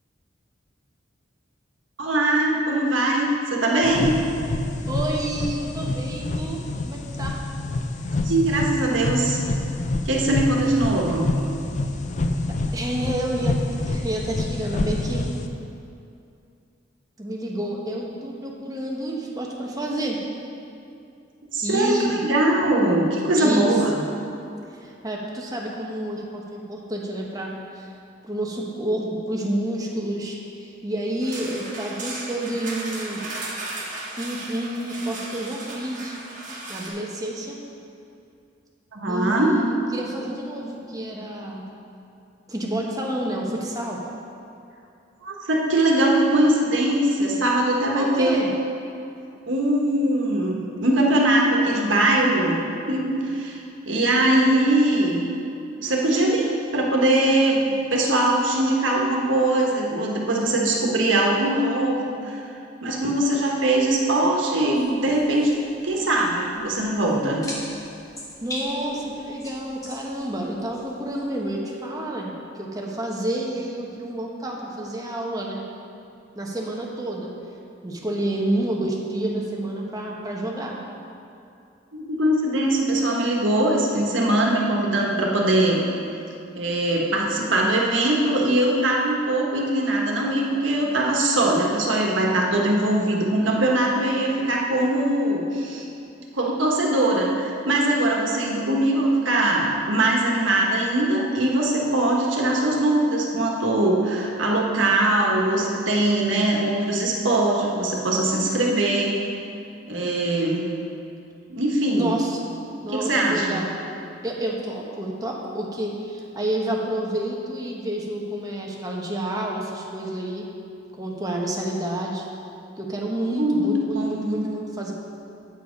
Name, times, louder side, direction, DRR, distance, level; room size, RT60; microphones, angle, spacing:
voice 1, 2.0-4.2 8.2-9.4 10.1-11.3 21.5-24.0 38.9-39.5 45.2-48.3 49.5-53.6 53.9-55.3 55.8-62.4 62.8-67.4 81.9-85.8 86.5-95.8 96.3-109.1 109.9-110.7 111.5-112.1 112.9-113.6 123.3-124.4, right 1 dB, 70° right, -1 dB, 1.4 m, -21 dB
sound 1, 3.8-15.5, left 2 dB, 40° left, 0.5 m, -27 dB
voice 2, 4.8-6.6 6.8-7.3 12.7-15.3 17.2-20.2 21.6-22.2 23.4-23.7 24.7-27.9 28.2-33.2 34.2-36.2 36.7-37.6 39.1-41.7 42.5-44.0 47.9-48.5 68.4-75.6 76.4-77.3 77.8-80.8 110.1-110.5 111.9-112.4 112.8-113.7 114.2-120.5 121.0-122.2 122.8-124.9, right 1 dB, 20° right, -2 dB, 1.1 m, -29 dB
sound 2, 31.2-36.9, right 2 dB, 45° right, 1.7 m, -35 dB
sound 3, 64.7-71.4, left 1 dB, 15° left, 1.4 m, -40 dB
8.4 x 7.6 x 5.2 m, 2.6 s
head